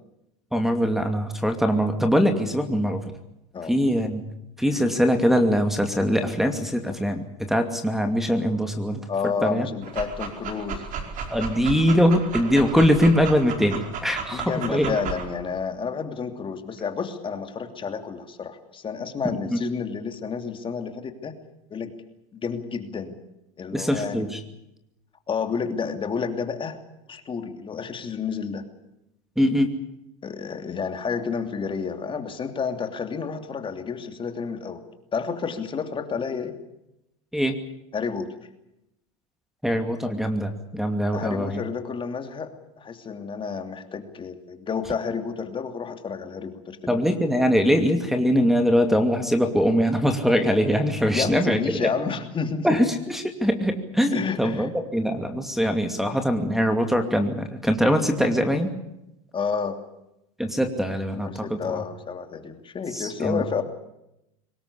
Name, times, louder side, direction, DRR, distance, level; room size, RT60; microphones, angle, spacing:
voice 1, 0.5-3.0 3.7-4.2 4.6-9.0 9.4-9.7 11.3-15.0 19.5-19.6 23.7-24.4 29.4-29.7 37.3-37.6 39.6-41.6 46.9-51.6 52.6-58.7 60.4-61.8 62.9-63.4, equal, ahead, 6 dB, 2.5 m, -22 dB
voice 2, 9.1-10.9 14.3-21.3 21.7-21.9 22.3-23.2 23.6-24.2 25.3-26.8 27.1-28.7 30.2-34.8 35.1-36.6 37.9-38.4 41.1-47.0 51.1-52.8 54.1-54.7 59.3-59.8 61.2-63.6, left 5 dB, 25° left, 6 dB, 2.9 m, -30 dB
Dog, 9.8-15.3, right 6 dB, 45° right, 4.8 m, -34 dB
23.5 x 20.0 x 8.5 m, 0.86 s
supercardioid pair, 105°, 19 cm